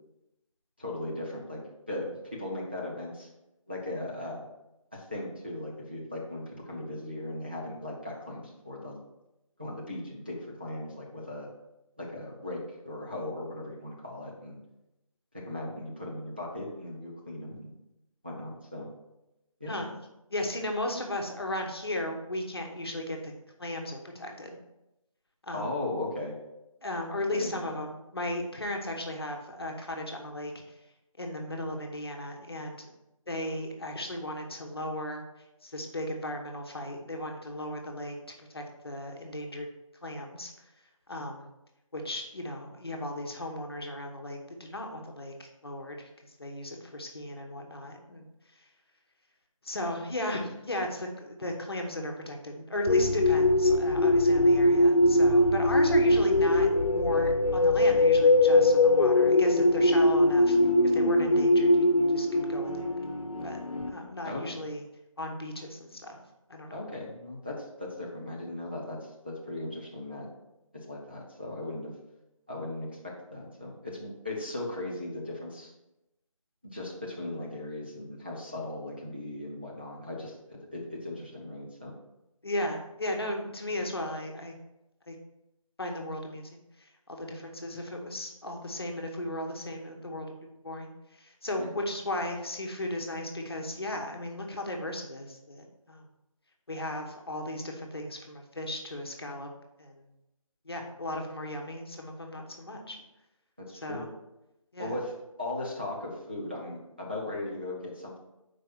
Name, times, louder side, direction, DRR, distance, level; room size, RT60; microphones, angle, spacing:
voice 1, 0.8-1.6 1.9-3.3 3.7-4.4 4.9-9.0 9.6-11.5 12.0-14.6 15.5-17.7 18.2-18.9 19.6-19.8 25.5-26.4 27.3-27.8 64.2-64.6 66.7-70.3 70.7-71.9 72.5-75.7 76.7-81.9 91.6-91.7 103.6-104.1 104.8-105.1 105.4-108.2, left 1 dB, 20° right, -4 dB, 0.5 m, -38 dB
voice 2, 19.7-20.0 20.3-23.3 23.6-24.6 25.5-25.8 26.8-30.5 31.2-32.9 33.3-35.2 35.6-39.7 40.0-40.5 41.1-41.5 41.9-46.1 46.4-48.3 49.6-60.6 60.9-62.9 63.4-63.6 63.9-64.8 65.2-66.2 66.5-66.8 82.4-84.6 85.1-85.2 85.8-86.6 87.1-90.4 90.6-90.9 91.2-96.0 96.7-99.5 99.8-99.9 100.6-103.0 103.8-104.1 104.7-105.0, left 1 dB, 45° left, 2 dB, 1.0 m, -35 dB
sound 1, 52.9-63.9, left 1 dB, 70° left, 0.9 m, -22 dB
5.8 x 4.6 x 4.5 m, 0.92 s
figure-of-eight pair, 170°, 18 cm